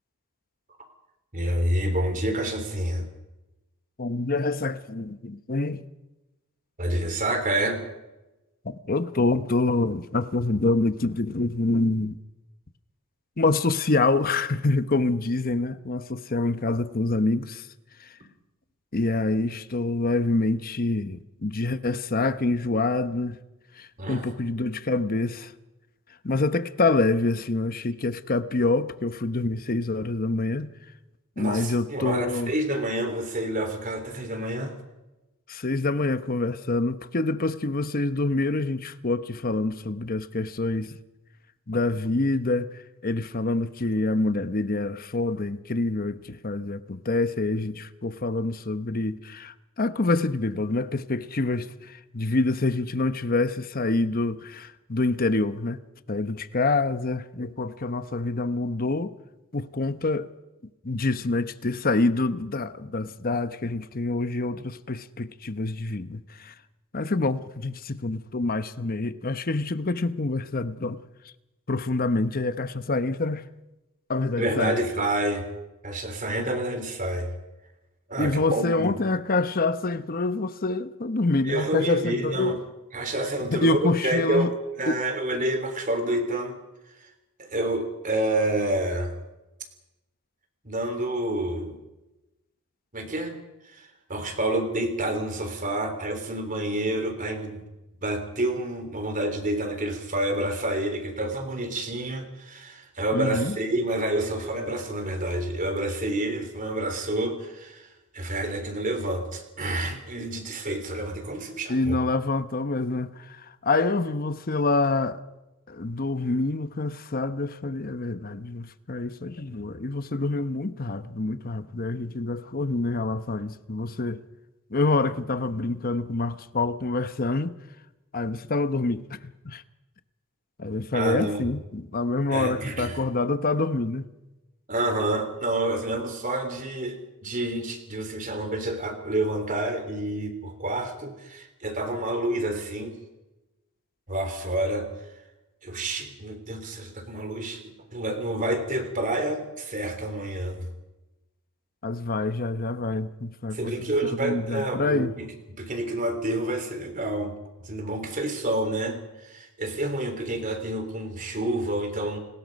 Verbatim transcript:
E aí, bom dia, cachaçinha. Bom dia, ressaquinha. Tudo bem? Tá de ressaca, é? Eu tô, tô acordando aqui depois de um- uma social, como dizem, né? Uma social em casa com os amigos. E aí estou levemente de ressaca, enjoado, com um pouco de dor de cabeça. Mas até que tá leve, assim. Eu achei que ia ficar pior, porque eu fui dormir seis horas da manhã. Mas Nossa eu senhora, tô seis da manhã você e o Léo ficaram até seis da manhã? seis da manhã conversando, porque depois que vocês dormiram, a gente ficou aqui falando sobre as questões da vida, ele falando que a mulher dele era foda, incrível, e que fazia acontece, aí a gente ficou falando sobre a conversa de bêbado, né? Perspectivas de vida se a gente não tivesse saído do interior, né? Saído de casa, e quanto que a nossa vida mudou por conta disso, né? De ter saído da, da cidade que a gente tem hoje e outras perspectivas de vida. Mas foi bom, a gente se conectou mais também. Acho que a gente nunca tinha conversado tão profundamente, aí a cachaça entra, a verdade sai. Verdade sai. Cachaça entra, a verdade sai. E Ah, que você ontem bom. a cachaça entrou e você foi dormir, né? Eu A vou cachaça dormir, entrou não. Cachaça e o entrou, e aí cochilo. eu, é, eu olhei Marcos Paulo doitão, eu, é, dando, como é que é? Marcos Paulo deitado no sofá, aí eu fui no banheiro, aí me bateu uma vontade de deitar naquele sofá e abraçar ele, que ele tava tão bonitinho. Aí eu Uhum. abracei, mas aí o sofá me abraçou, na verdade. Eu abracei ele, ele me abraçou. Eu falei, ai, daqui eu não levanto. E dito e feito, só levantei quando você me E não chamou. levantou mesmo, né? Aí eu vi você lá dormindo, cansado, eu falei, é verdade, vou ficar aí só de boa. E você dormiu muito rápido, muito rápido. Aí a gente ainda ficou rindo em relação a isso. que Você, eu, uma hora que tava brincando com o Marcos Paulo, conversando, aí você tava dormindo. Aí eu falei, Ah, é assim, não. na mesma hora que É. tá acordado, tá dormindo. Aham. Não, eu lembro só de, de, de você me chamar pra te- a- levantar e ir pro quarto. Já tava uma luz assim, lá fora. Eu, "Xi, meu Deus do céu, já tá com uma luz. Não vai, não vai ter praia certa amanhã. Mas vai, já, já vai. A gente vai Se bem que conseguir se hoje vai. organizar É, para o ir. pique- o piquenique no aterro vai ser legal. Sendo bom que fez sol, né? Ia ser ruim o piquenique no aterro com chuva, ou então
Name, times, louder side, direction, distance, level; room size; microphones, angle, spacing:
voice 1, 1.3-3.1 6.8-7.8 24.0-24.3 31.4-34.8 74.4-75.5 75.8-77.3 78.1-78.9 81.4-82.6 82.9-84.5 84.8-86.6 87.4-89.1 90.6-91.8 92.9-93.4 93.7-97.6 98.0-112.0 130.9-131.4 132.3-133.0 134.7-143.0 144.1-144.9 145.6-150.7 153.5-155.3 155.6-157.3 157.6-162.2, right 1 dB, 35° right, 3.4 m, -28 dB
voice 2, 4.0-5.8 8.6-12.2 13.4-17.7 18.0-18.1 18.9-23.4 23.8-25.5 26.2-30.7 31.4-32.5 35.5-40.9 41.7-55.8 56.1-59.1 59.5-60.3 60.8-66.5 66.9-71.0 71.7-73.4 74.1-74.8 78.2-82.6 83.5-84.5 84.9-85.0 103.1-103.6 111.7-115.2 115.7-124.2 124.7-127.5 128.1-129.6 130.6-134.1 151.8-155.2, left 2 dB, 40° left, 0.9 m, -26 dB
29.5 x 19.5 x 5.3 m
head